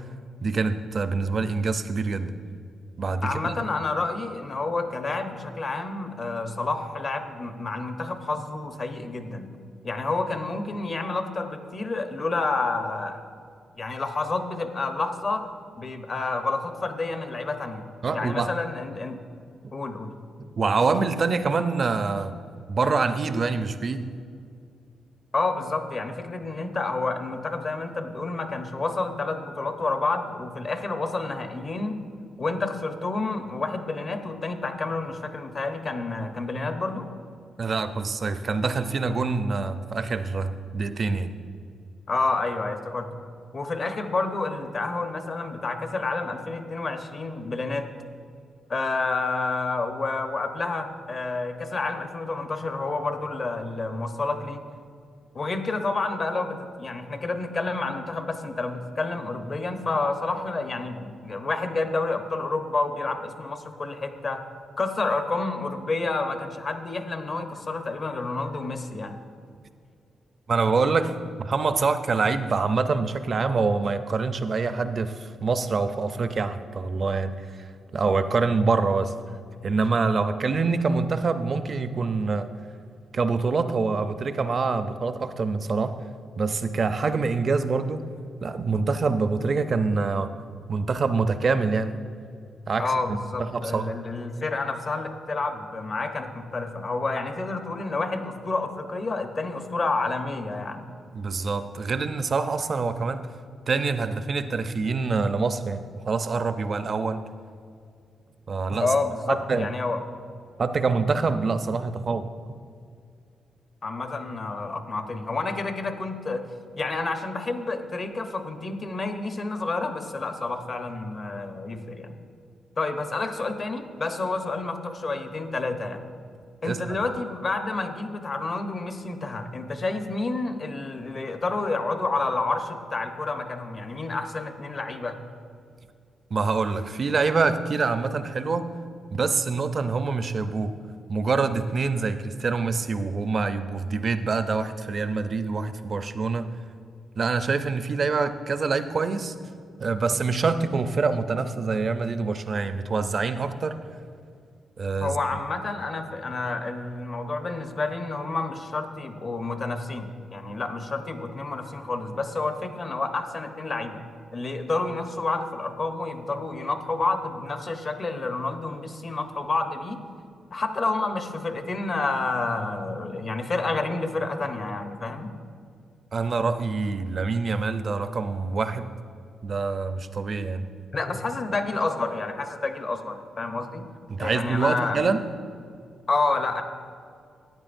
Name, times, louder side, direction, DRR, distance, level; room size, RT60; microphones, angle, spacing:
voice 1, 0.4-2.3 3.0-3.5 18.0-18.5 20.6-22.3 22.7-24.1 37.6-41.3 70.5-79.1 79.6-82.5 83.1-85.9 86.4-88.0 88.4-90.3 90.7-92.0 92.7-93.9 101.1-103.2 103.7-107.2 108.5-108.9 109.3-109.7 110.6-112.3 126.6-126.8 136.3-138.7 139.1-140.7 141.1-146.5 147.2-149.3 149.8-153.8 154.8-155.1 176.1-178.9 179.4-180.7 184.1-185.2, right 4 dB, 50° right, 10 dB, 0.5 m, -25 dB
voice 2, 3.2-9.5 9.8-13.2 13.8-15.5 15.7-17.8 18.1-19.2 19.7-20.1 25.3-32.0 32.4-37.1 42.1-43.1 43.5-47.9 48.7-54.7 55.3-64.4 64.8-69.2 92.8-100.9 108.8-110.0 113.8-116.4 116.8-122.2 122.8-126.1 126.6-135.2 155.0-164.0 164.3-170.0 170.5-175.3 180.9-183.9 184.2-185.0 186.1-186.6, left 3 dB, 45° left, 6 dB, 0.9 m, -29 dB
13.5 x 9.4 x 2.6 m, 2.3 s
cardioid pair, 70°, 0 cm